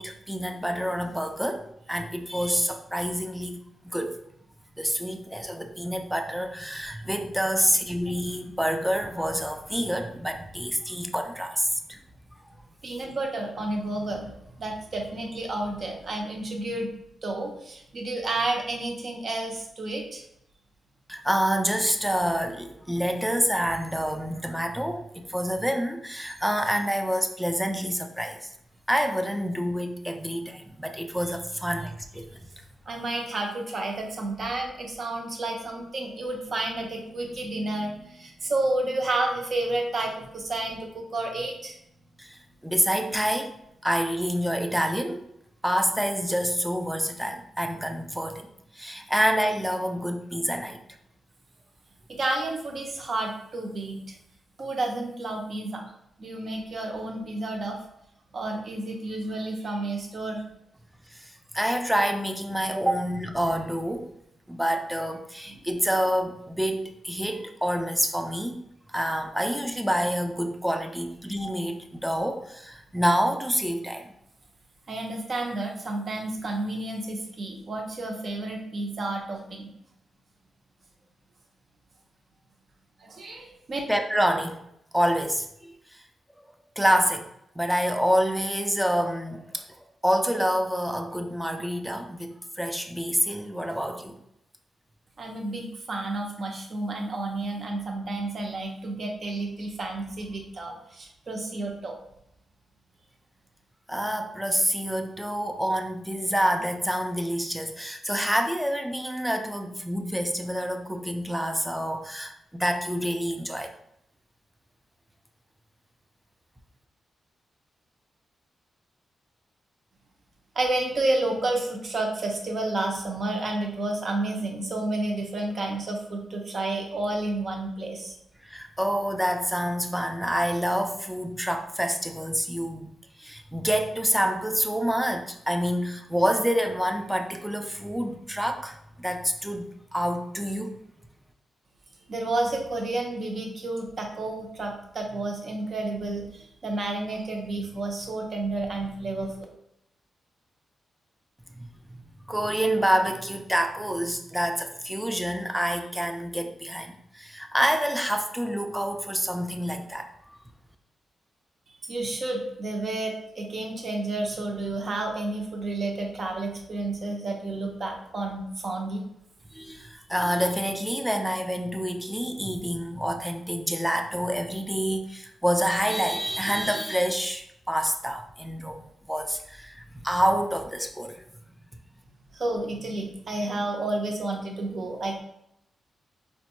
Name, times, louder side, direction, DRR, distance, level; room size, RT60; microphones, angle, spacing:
voice 1, 0.0-1.6 1.9-4.2 4.8-12.0 12.4-12.5 21.1-28.5 28.9-32.4 42.2-43.5 43.8-45.2 45.6-50.8 61.1-64.1 64.5-68.6 68.9-74.1 83.9-84.7 84.9-86.0 86.4-86.5 86.8-87.3 87.6-94.2 103.9-113.7 128.4-132.9 133.2-140.8 151.6-152.0 152.3-160.4 169.5-181.2, equal, 5° right, 5 dB, 0.4 m, -27 dB
voice 2, 12.8-14.3 14.6-16.9 17.2-20.2 32.9-41.8 52.2-54.2 54.6-55.9 56.2-57.8 58.3-60.4 74.9-79.7 83.0-83.8 95.2-102.0 120.5-128.2 142.1-149.4 161.8-169.0 182.3-185.2, right 2 dB, 45° right, 1 dB, 0.7 m, -30 dB
4.1 x 2.2 x 2.9 m, 0.77 s
cardioid pair, 110°, 0 cm